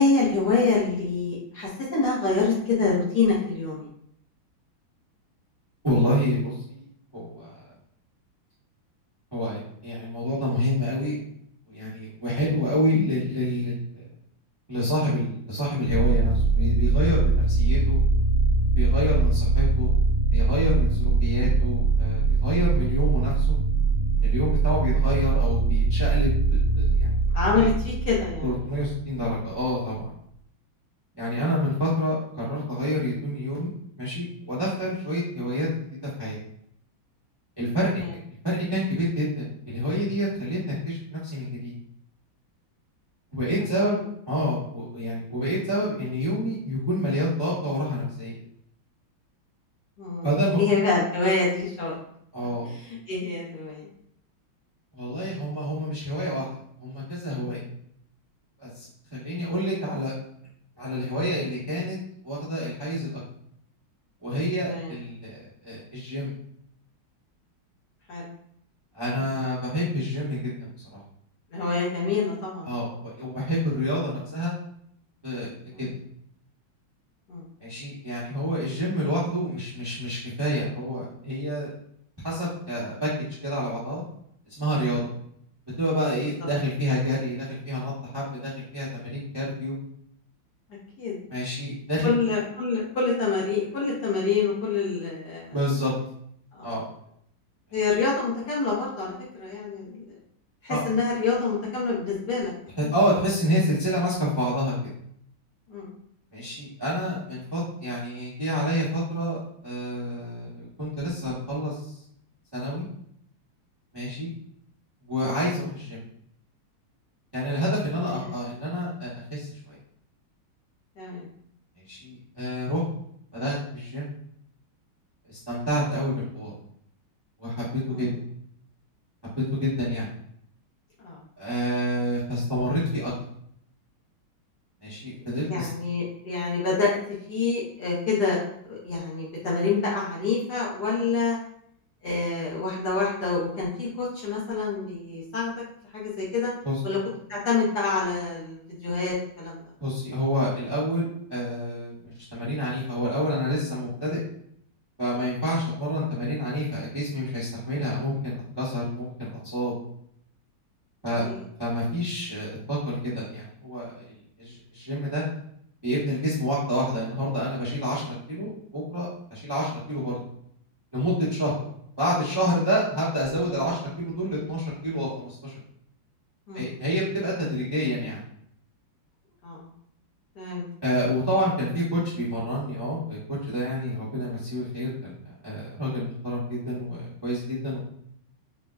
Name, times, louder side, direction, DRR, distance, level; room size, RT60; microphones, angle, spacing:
voice 1, 0.0-3.9 27.3-28.5 31.4-31.5 38.0-38.1 43.6-44.0 50.0-50.3 50.6-52.0 52.6-53.9 64.6-64.9 68.1-68.3 69.1-69.2 71.5-72.7 75.7-75.9 77.3-77.5 91.0-91.2 92.0-95.5 96.5-96.7 97.7-100.2 100.6-102.5 102.8-102.9 105.7-105.9 118.0-118.3 121.0-121.3 127.9-128.1 131.0-131.2 135.5-137.0 137.3-138.4 138.6-141.4 142.0-145.6 145.9-146.5 146.8-147.0 147.3-149.6 161.3-161.4 172.5-172.6 176.5-176.7 179.4-179.7 180.4-180.6, left 4 dB, 60° left, -5 dB, 1.2 m, -26 dB
voice 2, 5.8-6.8 7.1-7.5 9.3-11.2 11.7-14.0 14.7-18.0 18.7-20.0 20.3-23.5 24.2-27.1 27.5-27.7 28.4-30.1 31.1-33.7 34.0-36.4 37.6-37.9 38.4-41.7 43.3-43.9 44.3-48.4 50.2-50.8 52.3-52.7 54.9-56.5 56.8-57.6 58.6-60.1 60.8-62.0 62.2-63.2 64.2-66.3 68.9-70.7 72.7-74.5 75.2-75.9 77.6-81.7 82.2-84.0 84.6-85.0 85.8-89.7 91.3-92.1 95.5-95.9 96.6-96.8 100.7-100.8 102.8-104.8 106.3-111.9 112.5-112.9 113.9-114.3 115.1-116.0 117.3-119.8 121.9-122.8 123.3-124.1 125.2-126.5 127.4-128.1 129.4-130.1 131.4-133.1 134.8-135.7 146.6-146.8 149.8-154.2 155.0-159.7 161.0-161.2 161.6-165.2 165.8-170.2 170.9-171.5 172.0-175.5 176.5-178.2 180.8-187.8, equal, 20° right, -9 dB, 0.6 m, -28 dB
sound 1, 15.9-29.3, right 3 dB, 75° right, 1.0 m, -22 dB
5.2 x 2.2 x 2.3 m, 0.68 s
omnidirectional pair, 2.4 m